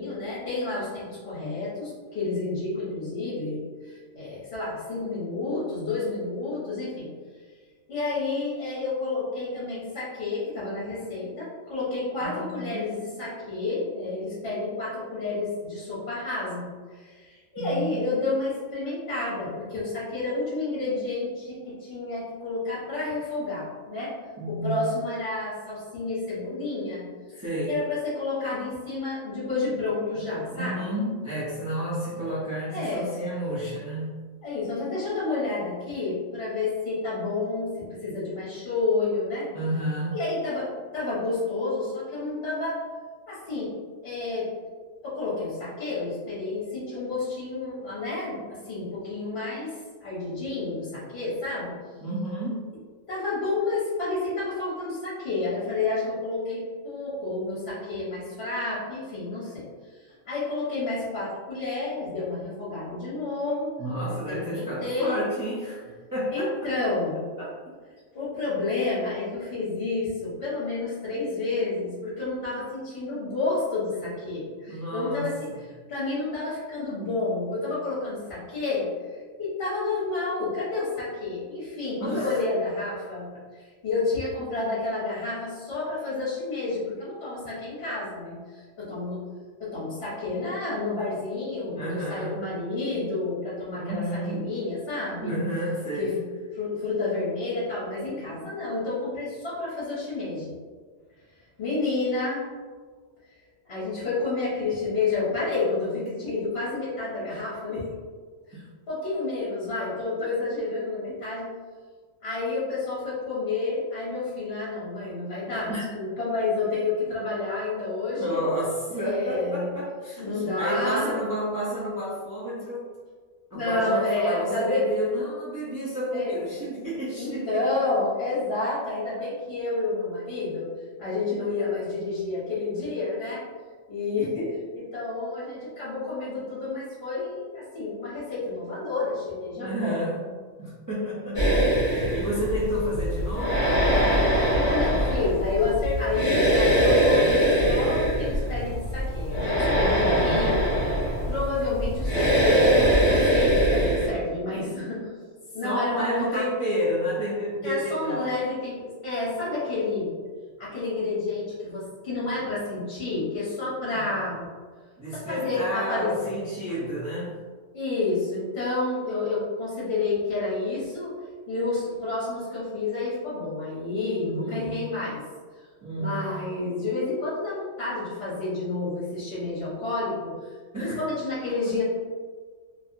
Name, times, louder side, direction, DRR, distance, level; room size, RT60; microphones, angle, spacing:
voice 1, 0.0-7.1 7.9-16.6 16.9-24.1 24.5-27.1 27.7-31.0 32.7-33.2 34.4-39.5 40.1-42.8 43.3-43.7 44.0-44.5 45.0-51.7 53.1-59.7 60.3-63.7 64.3-65.2 66.3-67.3 68.1-89.2 89.6-95.4 96.0-96.2 96.5-100.5 101.6-102.4 103.7-107.9 108.5-111.5 112.2-118.4 118.9-119.7 120.2-121.2 123.5-124.8 126.1-126.4 127.2-130.7 131.0-133.4 133.9-140.0 141.3-141.7 144.3-150.6 151.3-155.1 155.5-156.5 157.6-160.1 160.6-164.5 165.3-166.1 167.7-171.1 171.5-175.2 176.0-180.3 180.8-181.8, left 3 dB, 55° left, -8 dB, 1.0 m, -30 dB
voice 2, 12.2-12.8 17.6-18.0 24.4-24.8 27.3-27.7 29.7-29.8 30.1-30.2 30.5-34.1 39.5-40.2 52.0-52.7 63.8-66.7 74.7-75.3 82.0-82.4 91.7-92.4 93.7-94.4 95.2-96.1 115.7-115.8 118.2-122.9 123.5-127.8 139.6-140.3 140.6-141.5 141.9-143.9 150.0-150.6 155.6-158.3 159.4-159.5 163.9-164.1 165.0-167.4 174.2-174.9 175.8-176.4 180.7-181.0, equal, 30° right, -9 dB, 0.3 m, -30 dB
sound 1, 141.3-154.1, equal, 25° left, 1.0 m, -22 dB
2.7 x 2.6 x 2.5 m, 1.5 s
omnidirectional pair, 1.3 m